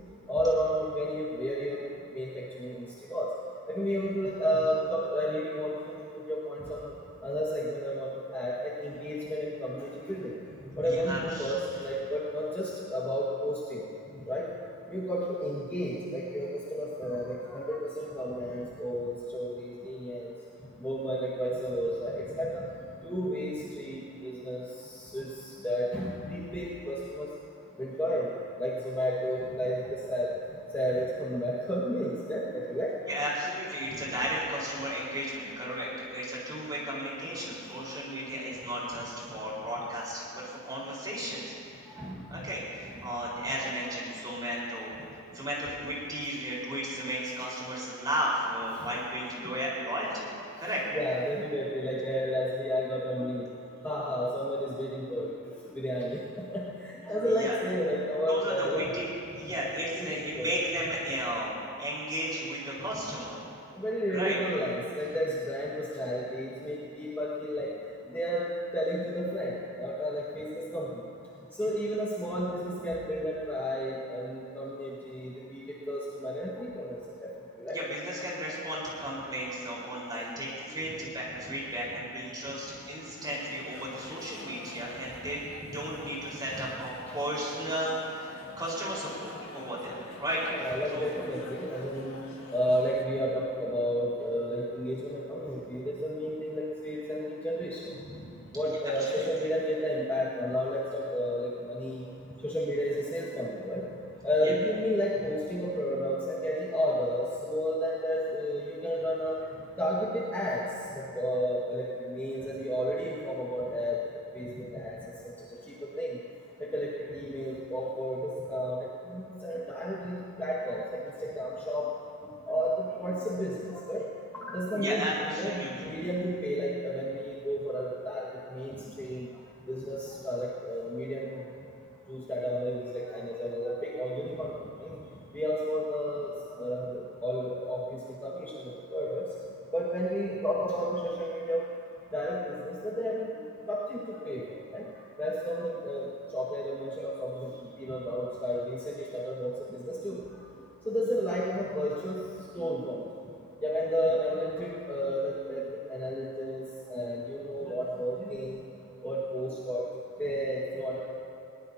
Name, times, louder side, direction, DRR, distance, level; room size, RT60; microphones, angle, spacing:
voice 1, 0.3-1.8 2.1-3.3 3.7-6.9 7.2-10.3 10.8-13.9 14.3-14.5 14.9-20.3 20.8-22.7 23.0-27.3 27.8-28.3 28.6-30.3 30.7-32.9 41.9-42.2 49.4-49.5 50.9-53.5 53.8-55.3 55.7-59.0 60.0-60.5 63.8-67.7 68.1-68.4 68.7-71.0 71.6-77.0 77.6-77.8 90.5-92.2 92.5-97.9 98.5-102.0 102.4-103.8 104.2-109.4 109.8-110.7 111.1-114.0 114.3-115.0 115.2-115.3 116.0-116.1 116.6-121.9 122.5-124.0 124.3-129.3 129.7-131.4 132.1-134.9 135.3-136.3 136.6-139.3 139.7-141.7 142.1-143.4 143.7-150.4 150.9-152.2 152.5-153.0 153.6-155.6 155.9-158.6 159.0-159.8 160.2-161.1, equal, 10° left, -7 dB, 1.7 m, -32 dB
voice 2, 10.6-11.6 14.1-14.3 33.0-41.4 41.8-44.9 45.3-50.3 50.6-50.8 57.2-57.6 58.3-61.5 61.8-63.4 64.1-64.6 71.6-71.7 77.7-90.4 90.9-91.1 98.0-98.2 98.6-98.8 99.1-99.2 104.4-104.5 114.4-114.8 124.7-125.7 128.7-128.8, equal, 20° right, -6 dB, 4.5 m, -34 dB
sound 1, 83.2-93.0, left 2 dB, 90° left, 1.8 m, -47 dB
22.0 x 19.0 x 2.8 m, 2.6 s
head